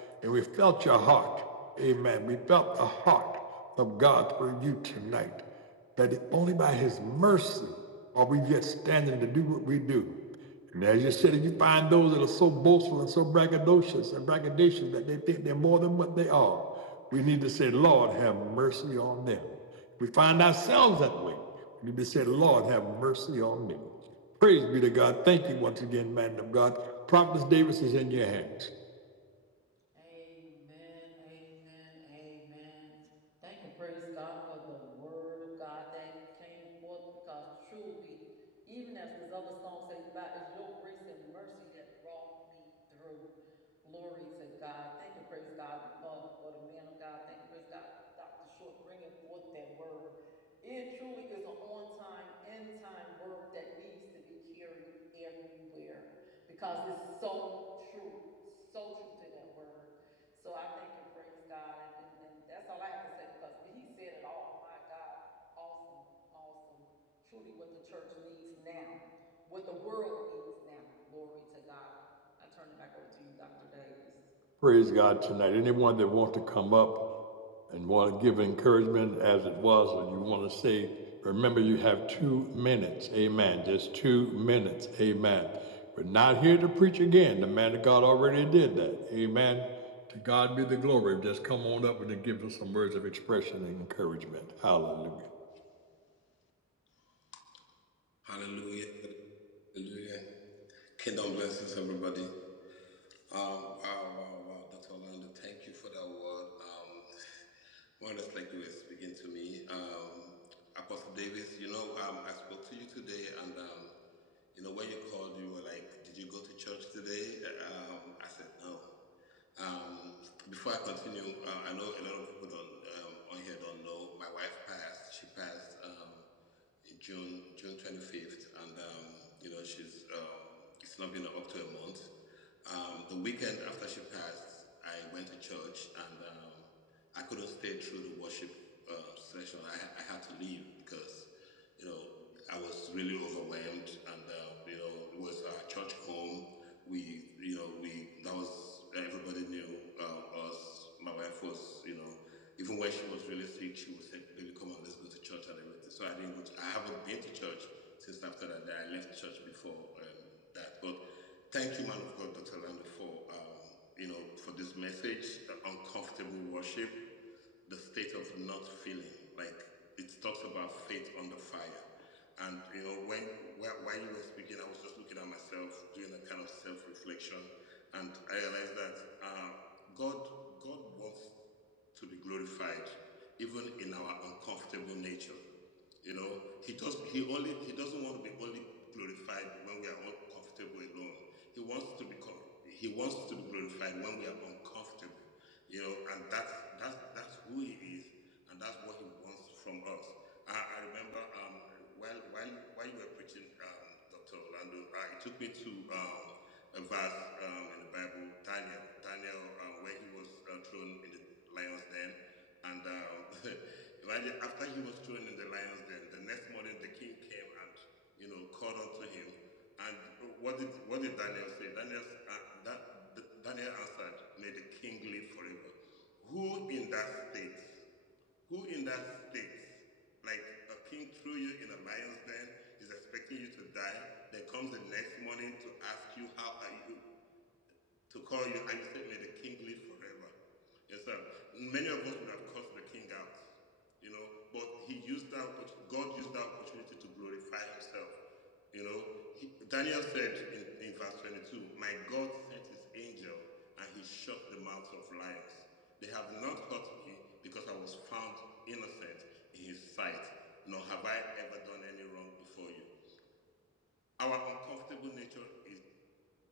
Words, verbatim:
And we felt your heart. Amen. We felt the heart of God through you tonight. That only by his mercy are we yet standing to do what we do. And as you said, you find those that are so boastful and so braggadocious and braggadocious that they think they're more than what they are. We need to say, Lord, have mercy on them. We find ourselves that way. We need to say, Lord, have mercy on me. Praise be to God. Thank you once again, man of God. Prophetess Davis is in your hands. Amen, amen, amen. Thank you, praise God, for the word of God that came forth, because truly, even as this other song says, about it's your grace and mercy that brought me through. Glory to God. Thank you, praise God, for, for the man of God. Thank you, praise God, Doctor Short, bringing forth that word. It truly is an on-time, end-time word that needs to be carried everywhere, because it's so true, so true to that word. So I thank you, praise God, and, and that's all I have to say, because he said it all. My God, awesome, awesome. Truly what the church needs now, what the world needs now. Glory to God. I turn it back over to you, Doctor Davis. Praise God tonight. Anyone that wants to come up and want to give encouragement as it was, or you want to say, remember you have two minutes, amen, just two minutes, amen. We're not here to preach again. The man of God already did that, amen. To God be the glory. Just come on up and give us some words of expression and encouragement. Hallelujah. Hallelujah. Hallelujah. Kingdom blessings, everybody. Um, wow, wow, wow, Doctor Orlando, thank you for that word. Um, What it's like you were speaking to me, um, Apostle Davis. You know, um, I spoke to you today, and um, you know, when you called, you were like, "Did you go to church today?" Um, I said no. Um, before I continue, uh, I know a lot of people don't um, on here don't know. My wife passed. She passed um, in June June twenty-fifth, and um, you know, she's uh, it's not been up to a month. Um, the weekend after she passed, I went to church, and um, I couldn't stay through the worship uh, session. I, I had to leave because, you know, I was really overwhelmed, and uh, you know, it was our church home. We, you know, we that was everybody knew uh, us. My wife was, you know, even when she was really sick, she would say, "Baby, come on, let's go to church and everything." So I didn't go. To, I haven't been to church since after that. I left church before um, that. But thank you, man of God, Doctor Orlando, for um, you know, for this message, uh, uncomfortable worship. The state of not feeling, like it talks about faith under fire. And you know, when while you were speaking, I was just looking at myself, doing a kind of self-reflection, and I realized that uh, God, God wants to be glorified, even in our uncomfortable nature. You know, He does. He only. He doesn't want to be only glorified when we are uncomfortable alone. He wants to be. He wants to be glorified when we are uncomfortable. You know, and that's that's that's who He is, and that's what He wants from us. I, I remember um, while while while you were preaching, um, Doctor Orlando, uh, it took me to um, a verse um, in the Bible, Daniel, Daniel, uh, where he was uh, thrown in the lion's den, and um, imagine after he was thrown in the lion's den, the next morning the king came and you know called unto him, and what did what did Daniel say? Daniel uh, that. Daniel answered, "May the king live forever." Who in that state, who in that state, like a king threw you in a lion's den, is expecting you to die, then comes the next morning to ask you, how are you, to call you, and you say, "May the king live forever." Yes, sir. Many of us would have cursed the king out, you know, but he used that, God used that opportunity to glorify himself. You know, he, Daniel said in, in verse twenty-two, "My God sent his angel and he shut the mouths of lions. They have not hurt me because I was found innocent in his sight, nor have I ever done any wrong before you." Our uncomfortable nature is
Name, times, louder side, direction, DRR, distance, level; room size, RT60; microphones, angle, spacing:
voice 1, 0.2-1.3 1.8-3.3 3.8-5.3 6.0-7.8 8.1-10.2 10.7-16.6 17.1-19.5 20.0-21.4 21.8-23.8 24.4-26.7 27.1-28.7 74.6-76.9 77.7-80.9 81.2-89.7 90.1-95.3, right 3 dB, 65° right, 11 dB, 0.8 m, -26 dB
voice 2, 29.9-32.9 33.4-38.2 38.7-43.3 43.8-47.9 48.2-50.1 50.6-58.2 58.5-65.2 65.6-66.0 66.3-66.8 67.2-69.0 69.5-72.0 72.4-74.1, right 1 dB, 15° right, -1 dB, 6.2 m, -49 dB
voice 3, 97.0-97.4 98.2-98.9 99.7-100.3 100.7-102.3 102.6-110.4 110.7-113.9 114.5-118.9 119.2-126.2 126.8-136.7 137.1-138.5 138.9-166.9 167.3-169.7 170.0-179.6 179.9-181.3 181.9-185.4 186.0-186.4 186.6-188.6 188.9-198.1 198.5-212.1 212.6-217.9 218.2-219.3 219.8-227.8 228.5-229.8 230.2-230.4 230.7-232.5 232.8-234.1 234.3-237.0 238.1-240.3 240.9-243.5 244.0-248.1 248.7-249.1 249.4-253.5 253.8-255.6 256.0-258.4 258.7-260.2 260.6-263.2 264.2-265.8, left 2 dB, 60° left, 4 dB, 2.3 m, -45 dB
26.5 x 24.0 x 7.4 m, 2.2 s
head